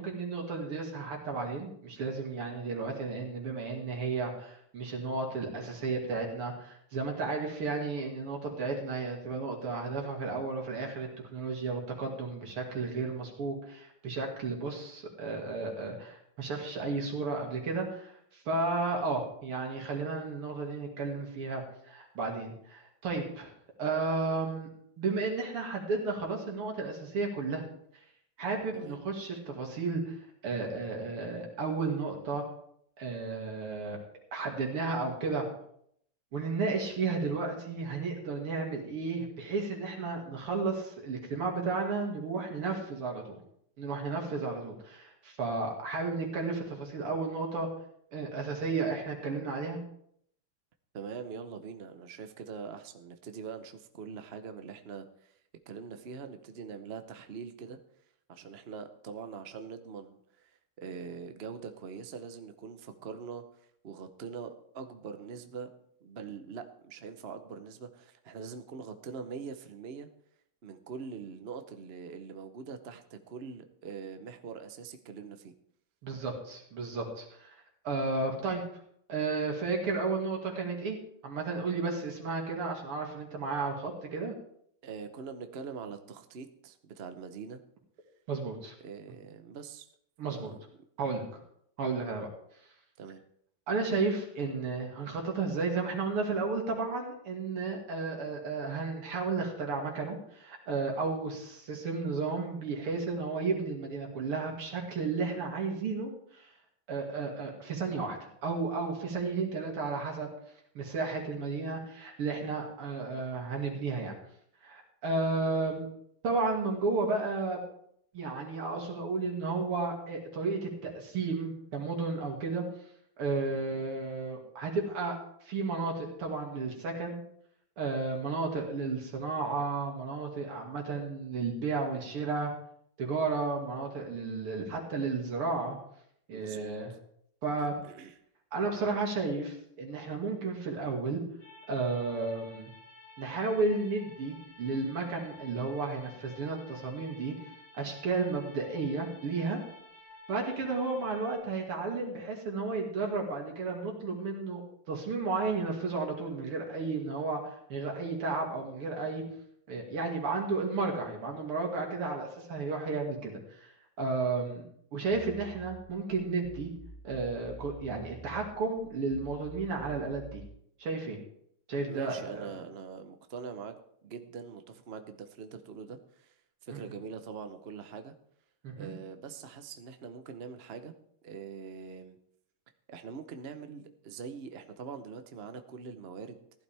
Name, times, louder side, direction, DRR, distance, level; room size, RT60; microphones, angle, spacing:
voice 1, 0.0-23.5 23.8-24.7 25.0-27.6 28.4-30.2 30.4-32.4 33.0-34.0 34.3-35.5 36.3-43.4 43.8-47.7 48.1-49.8 76.0-77.5 77.8-78.6 79.1-81.0 81.2-84.3 88.3-88.7 90.2-90.5 91.0-91.2 91.8-92.3 93.7-106.5 106.9-110.3 110.7-114.1 114.6-115.9 116.2-117.6 118.1-122.6 123.2-127.2 127.8-132.5 133.0-135.8 136.3-136.9 137.4-137.7 138.5-141.2 141.7-142.7 143.2-147.3 147.7-149.6 150.3-159.3 159.7-163.7 164.0-164.7 164.9-166.7 167.0-170.4 170.8-171.2 171.7-172.5 176.7-176.8 178.6-178.9, right 4 dB, 90° right, 1 dB, 3.2 m, -33 dB
voice 2, 50.9-55.3 55.7-57.8 58.3-65.7 66.0-70.1 70.6-75.5 84.8-87.6 88.8-89.9 90.2-90.6 93.0-93.2 136.3-137.0 137.6-138.1 171.9-176.4 176.6-178.1 178.7-180.9 181.2-182.2 182.9-186.4, right 6 dB, 55° right, 8 dB, 0.7 m, -43 dB
sound 1, 141.4-151.4, left 2 dB, 70° left, 6.6 m, -53 dB
sound 2, 165.1-170.6, right 2 dB, 15° left, 2.8 m, -49 dB
15.5 x 11.5 x 3.5 m, 0.68 s
omnidirectional pair, 2.4 m